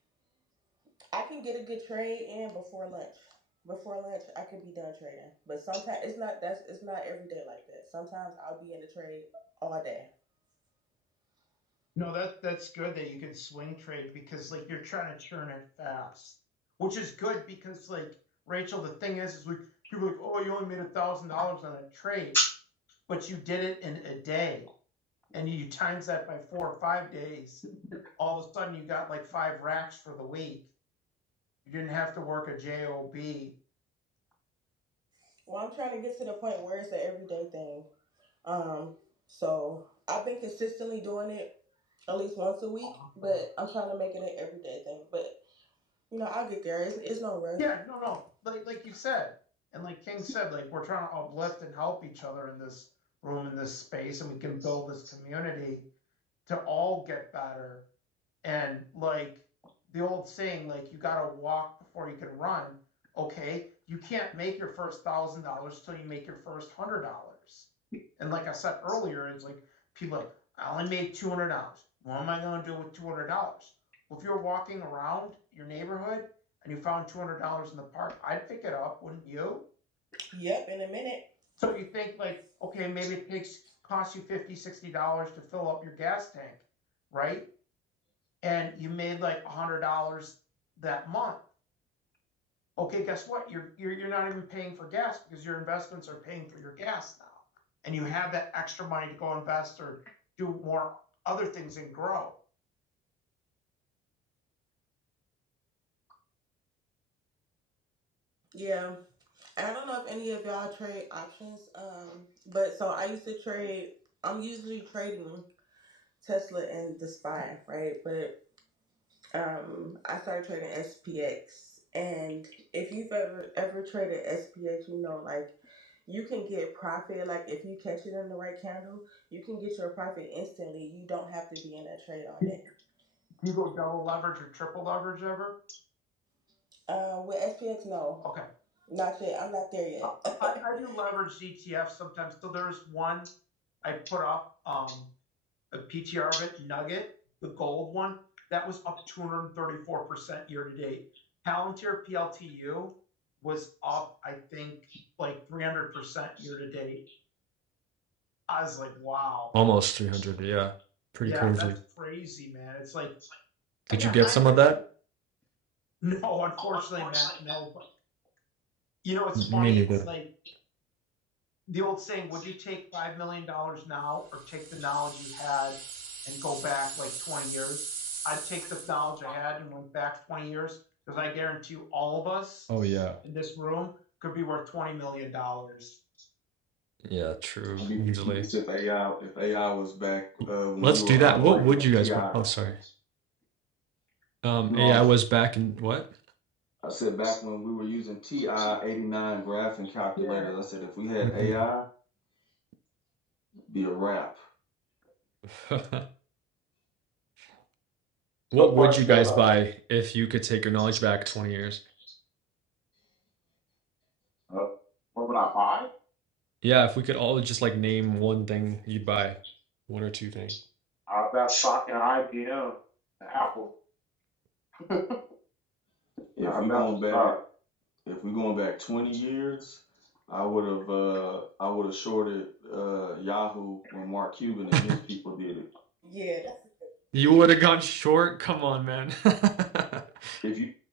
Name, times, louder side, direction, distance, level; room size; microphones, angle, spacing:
voice 1, 1.1-3.3 3.6-10.1 35.5-37.9 38.4-39.0 39.3-41.5 42.1-45.6 46.1-47.6 80.2-81.2 108.5-109.0 109.4-113.9 114.2-115.4 115.7-118.4 119.2-132.5 136.9-138.2 138.9-140.5 236.0-236.5 236.8-236.9, right 1 dB, 25° right, 1.2 m, -36 dB
voice 2, 12.0-16.3 16.8-18.1 18.5-19.6 19.9-22.3 23.1-24.7 25.3-27.6 28.2-30.6 31.7-33.5 47.6-49.3 49.7-52.8 53.2-55.8 56.5-57.8 58.4-59.3 59.9-61.7 61.9-62.7 63.1-67.6 68.2-69.6 70.0-70.3 70.6-71.7 72.0-73.7 74.1-76.2 76.6-79.6 81.6-83.6 83.9-86.5 87.1-87.4 88.4-90.3 90.8-91.4 92.8-97.3 97.8-100.0 100.4-101.0 101.2-102.3 132.4-132.6 133.4-135.6 138.3-138.5 140.0-140.1 140.4-143.3 143.8-145.1 145.7-147.1 147.4-148.2 148.5-151.0 151.4-152.9 153.4-154.8 155.2-157.0 158.5-159.5 161.2-161.7 162.0-163.1 163.9-164.6 166.0-167.8 169.0-170.2 171.7-175.8 176.2-177.9 178.2-180.8 181.1-182.7 183.2-183.9 184.2-186.0 200.2-200.5, left 4 dB, 80° left, 1.1 m, -34 dB
voice 3, 159.5-160.7 161.1-161.7 163.9-164.7 169.3-170.0 182.7-183.2 187.0-188.4 190.8-192.7 194.4-196.0 201.2-201.5 205.4-206.0 208.5-211.8 216.6-219.3 219.9-220.5 234.7-234.8 237.1-240.4, right 9 dB, 85° right, 0.5 m, -24 dB
voice 4, 166.7-167.6 172.3-172.5 179.2-179.3 182.8-183.0 187.8-187.9 188.5-188.6 192.8-192.9 197.2-197.3 198.3-198.7 208.6-209.5 214.5-214.7 215.2-215.9 220.5-220.6 221.1-222.7 223.2-223.7 224.9-225.0 226.4-226.8 227.1-227.4, equal, 10° left, 2.4 m, -28 dB
sound 1, 174.3-179.2, right 6 dB, 55° right, 1.5 m, -39 dB
voice 5, 187.8-192.3 194.7-195.0 196.8-201.8 203.7-204.5 226.4-227.3 228.1-229.8 230.3-235.0 235.2-235.6 240.4-240.6, left 2 dB, 30° left, 2.2 m, -31 dB
5.0 x 4.1 x 2.2 m
cardioid pair, 110°, 17 cm